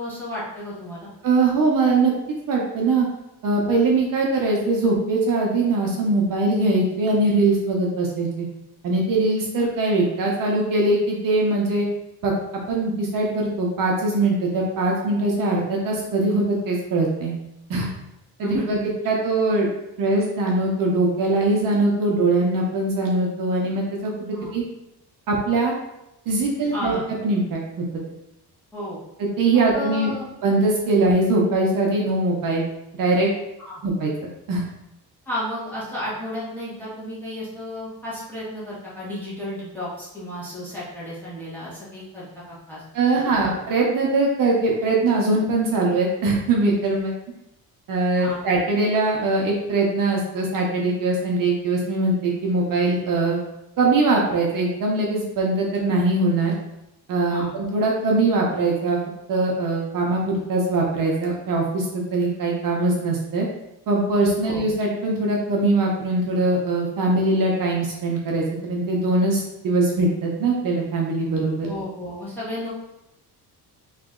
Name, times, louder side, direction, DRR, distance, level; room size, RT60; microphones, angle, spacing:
voice 1, 0.0-1.1 18.4-18.7 24.3-24.5 26.7-27.0 28.7-29.0 29.5-30.3 31.0-31.1 33.6-33.8 35.2-42.3 42.7-42.8 43.3-43.5 48.2-48.4 57.3-57.5 64.5-64.7 71.6-72.7, left 1 dB, 5° left, -9 dB, 1.3 m, -32 dB
voice 2, 1.2-2.1 2.5-3.1 3.4-8.5 8.8-11.8 12.2-12.3 12.7-17.3 17.7-17.9 18.4-18.8 19.1-19.7 20.0-24.6 25.3-25.7 26.3-27.0 27.2-28.0 29.2-30.1 30.4-32.7 32.9-33.3 33.8-34.1 34.5-34.6 42.9-47.1 47.9-53.4 53.8-56.5 57.1-59.0 59.3-63.5 63.9-71.7, right 2 dB, 55° right, -2 dB, 0.8 m, -21 dB
3.2 x 2.9 x 3.6 m, 0.88 s
cardioid pair, 160°, 39 cm